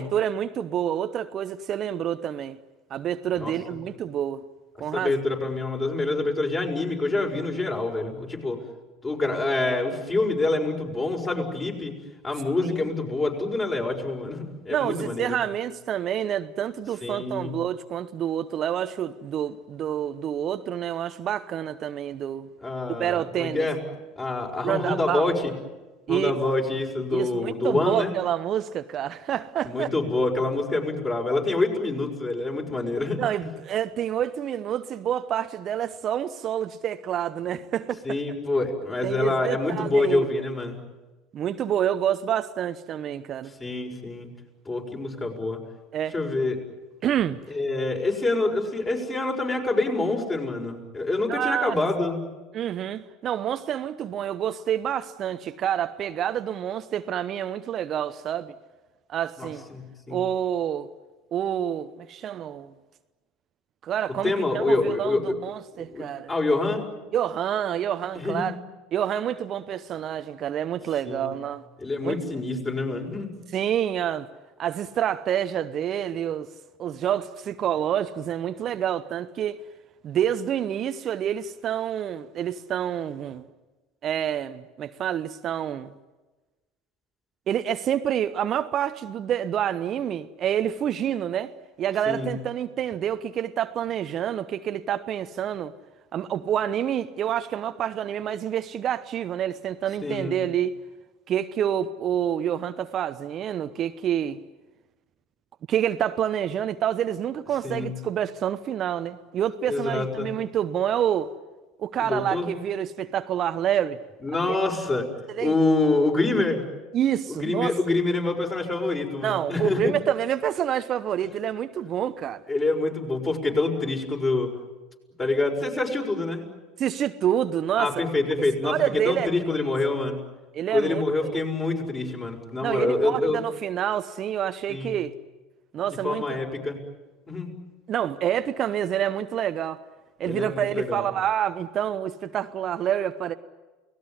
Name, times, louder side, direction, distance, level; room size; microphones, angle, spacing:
voice 1, 0.0-2.6 2.9-4.4 4.8-5.1 12.6-12.7 14.7-22.5 23.0-23.7 24.6-25.3 26.1-26.4 27.1-29.9 33.2-38.2 39.0-40.3 41.3-43.5 45.9-46.2 47.0-47.4 51.3-51.7 52.5-58.5 59.1-59.6 60.1-60.9 61.3-62.7 63.8-66.3 67.1-68.6 68.9-71.6 72.0-72.2 73.5-74.3 74.6-76.5 76.8-79.6 80.0-83.4 84.0-85.9 87.5-91.5 91.8-95.7 96.1-100.8 101.3-104.4 105.7-111.3 111.8-114.0 115.3-115.5 116.9-117.8 119.2-122.4 126.8-127.9 128.6-129.3 130.5-131.4 132.6-135.1 135.7-136.4 137.9-139.8 140.2-143.3, right 10 dB, 45° right, 0.9 m, -28 dB
voice 2, 4.9-8.6 9.0-11.9 12.2-15.4 17.0-17.5 22.6-23.8 24.2-25.5 26.1-28.1 29.6-33.5 38.0-40.8 43.6-44.3 44.6-45.6 46.1-46.6 47.5-52.2 59.4-60.2 64.2-65.2 65.8-66.8 68.1-68.5 71.0-71.3 71.8-73.3 92.1-92.3 100.0-100.4 107.6-108.0 109.7-110.3 112.0-112.5 114.2-115.1 115.4-116.6 117.3-119.9 122.5-124.5 125.2-126.4 127.8-130.2 130.7-133.4 134.7-135.0 135.8-136.8 137.3-137.5 140.2-141.1, left 2 dB, 25° left, 6.3 m, -26 dB
29.5 x 18.5 x 9.8 m
figure-of-eight pair, 70°, 0 cm